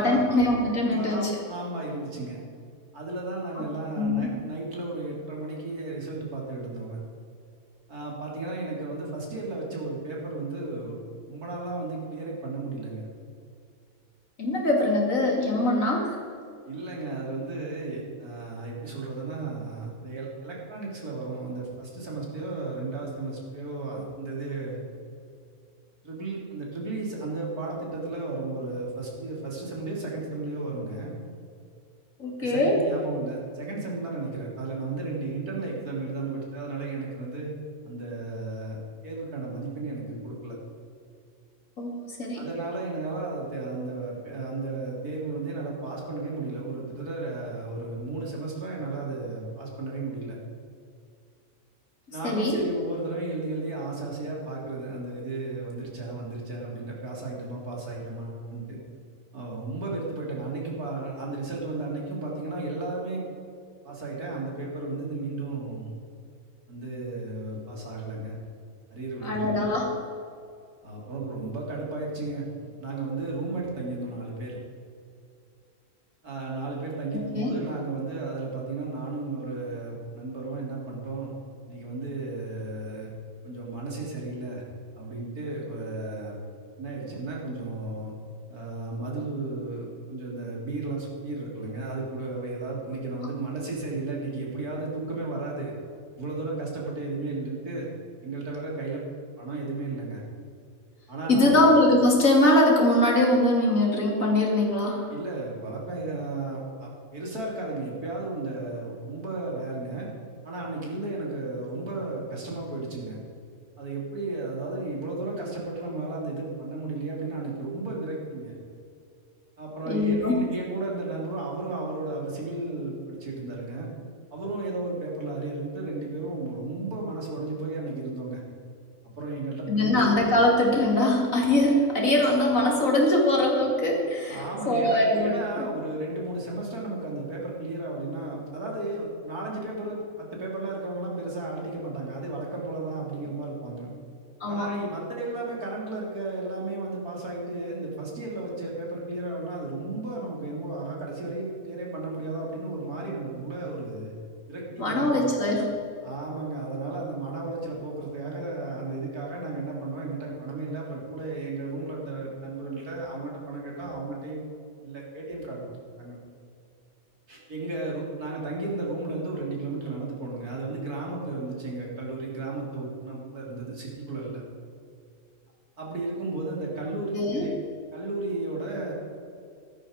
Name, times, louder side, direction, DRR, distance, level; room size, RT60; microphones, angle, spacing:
voice 1, 0.0-1.3 3.6-3.7 3.9-4.3 14.4-16.2 32.2-32.8 41.8-42.4 52.2-52.6 69.2-69.9 77.3-77.5 101.3-105.1 119.9-120.4 129.7-135.7 144.4-144.7 154.8-155.7 177.1-177.4, left 1 dB, 60° left, -1 dB, 3.1 m, -22 dB
voice 2, 0.8-2.4 2.9-7.0 7.9-11.0 11.3-13.0 16.7-24.8 26.0-31.1 32.4-37.5 37.9-40.6 42.4-50.4 52.1-58.8 59.3-63.2 63.8-65.9 66.7-68.4 68.9-69.5 70.8-74.6 76.2-81.3 81.7-83.1 83.4-84.6 85.0-86.4 86.8-88.1 88.5-95.7 96.2-97.9 98.2-99.0 99.4-100.2 101.1-101.6 105.1-110.1 110.4-113.2 113.8-118.5 119.6-123.9 124.3-128.4 129.2-130.1 134.3-143.9 144.4-154.1 154.5-155.1 156.0-164.4 164.8-166.2 167.3-174.4 175.8-177.6 177.9-178.9, right 3 dB, 85° right, -3 dB, 3.7 m, -34 dB
15.5 x 13.0 x 5.1 m, 2.4 s
omnidirectional pair, 1.6 m